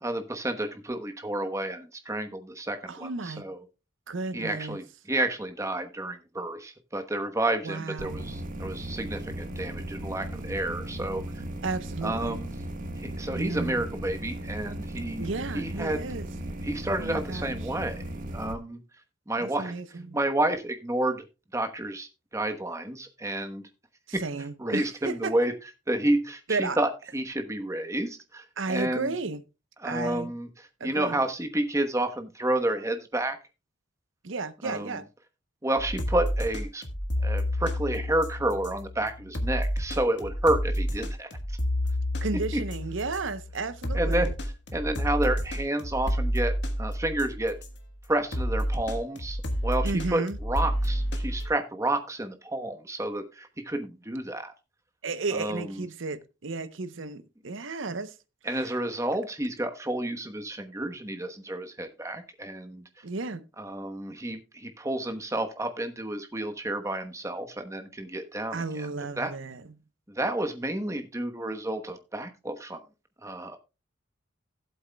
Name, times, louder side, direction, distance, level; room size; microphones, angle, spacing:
voice 1, 0.0-3.6 4.3-11.2 12.0-12.5 13.0-15.3 15.5-16.0 16.6-18.0 18.3-18.8 19.3-19.7 20.1-21.2 21.5-23.7 24.1-24.2 24.6-25.5 25.9-29.1 29.8-30.5 30.8-33.4 34.6-35.0 35.6-36.8 37.2-41.3 42.5-42.6 43.9-44.3 44.7-47.6 48.1-54.5 55.3-55.7 58.4-63.0 63.6-68.9 69.2-69.3 70.1-72.8 73.2-73.6, right 1 dB, 15° right, 1.1 m, -30 dB
voice 2, 2.9-3.5 4.1-4.8 7.6-8.4 11.6-12.5 13.3-13.8 15.2-16.3 17.0-17.6 19.4-20.2 24.2-25.3 26.5-26.8 28.6-29.4 29.8-30.3 30.8-31.2 34.2-35.0 42.2-44.3 49.8-50.4 55.0-58.1 58.5-58.7 63.0-63.4 68.5-69.8, right 3 dB, 75° right, 0.8 m, -33 dB
sound 1, 8.0-18.5, right 1 dB, 40° right, 1.4 m, -37 dB
sound 2, 35.8-47.8 48.3-51.5, equal, 55° left, 1.4 m, -30 dB
16.5 x 7.9 x 2.2 m
head